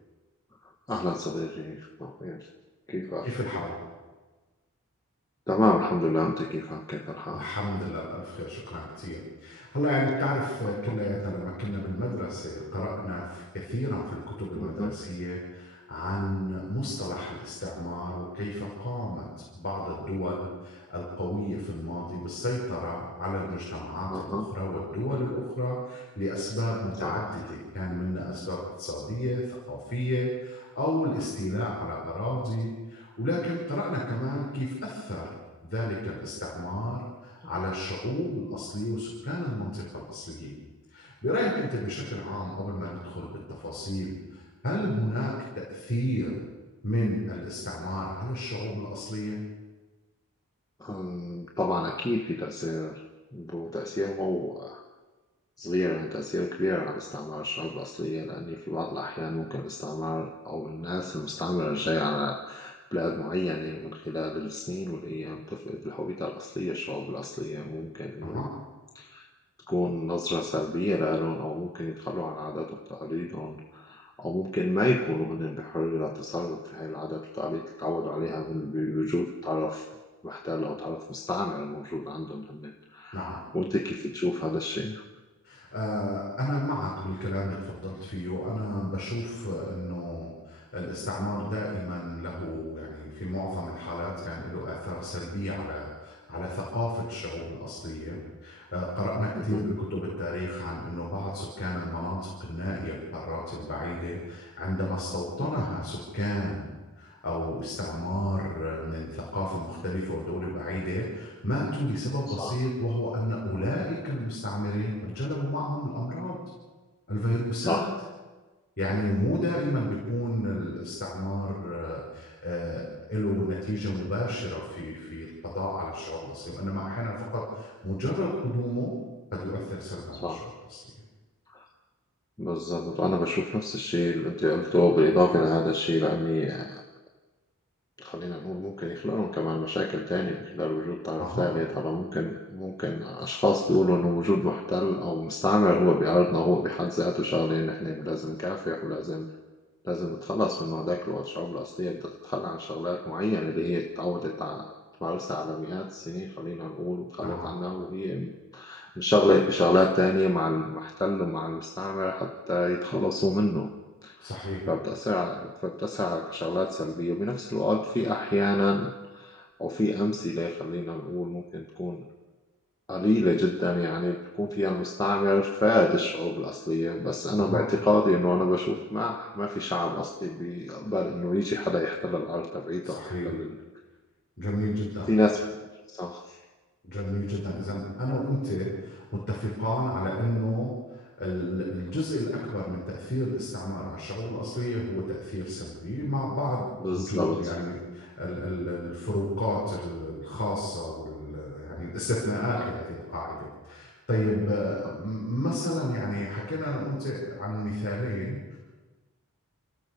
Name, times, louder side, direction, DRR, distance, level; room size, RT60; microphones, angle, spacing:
voice 1, 0.9-2.5 2.9-3.3 5.5-7.5 10.9-11.0 14.6-15.0 24.1-24.5 27.0-27.3 37.4-37.5 50.8-53.0 53.3-54.8 55.6-68.5 68.9-69.2 69.7-79.9 80.2-85.0 99.5-99.6 105.4-105.6 112.3-112.6 117.6-117.9 130.1-130.5 131.5-131.7 132.4-136.8 138.0-149.3 149.8-154.7 155.0-163.7 164.0-164.3 164.7-172.0 172.9-183.5 185.1-185.5 185.9-186.4 196.8-197.5, left 1 dB, 15° left, 2 dB, 1.3 m, -28 dB
voice 2, 3.2-3.7 7.3-19.3 19.5-35.3 35.6-40.5 40.9-43.3 43.6-46.3 46.8-49.4 68.2-68.5 83.1-83.4 85.4-106.7 107.0-116.4 117.1-117.8 118.8-129.0 129.3-130.8 141.2-141.5 157.2-157.5 164.2-164.6 177.4-177.6 182.8-183.3 184.4-185.1 186.8-208.6, left 1 dB, 50° left, -5 dB, 5.9 m, -32 dB
28.5 x 17.5 x 6.8 m, 1.2 s
head